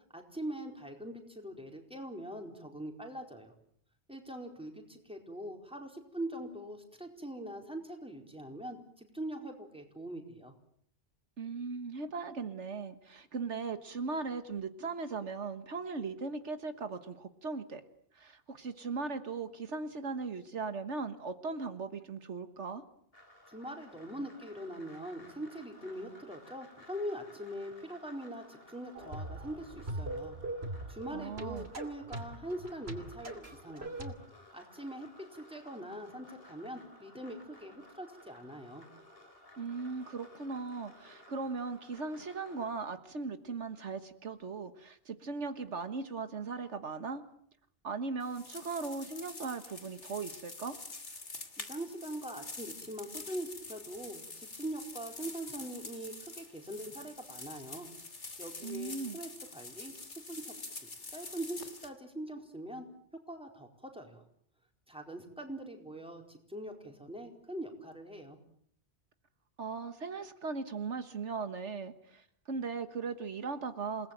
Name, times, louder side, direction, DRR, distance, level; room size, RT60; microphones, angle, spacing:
voice 1, 0.1-3.5 4.1-10.5 23.5-30.4 30.9-34.2 34.5-38.8 51.6-57.9 58.4-59.9 60.3-62.9 63.3-64.2 64.9-68.4, right 1 dB, 5° right, 3 dB, 4.5 m, -42 dB
voice 2, 11.4-17.8 18.1-22.8 31.1-31.7 39.6-47.2 47.8-50.8 58.6-59.2 69.6-74.1, right 4 dB, 80° right, 9 dB, 1.8 m, -38 dB
sound 1, 23.1-42.7, left 1 dB, 55° left, 3.8 m, -57 dB
sound 2, 28.9-34.1, right 1 dB, 60° right, 3.3 m, -41 dB
sound 3, 48.2-61.9, left 3 dB, 80° left, 3.1 m, -46 dB
28.5 x 19.5 x 9.2 m, 0.66 s
omnidirectional pair, 1.2 m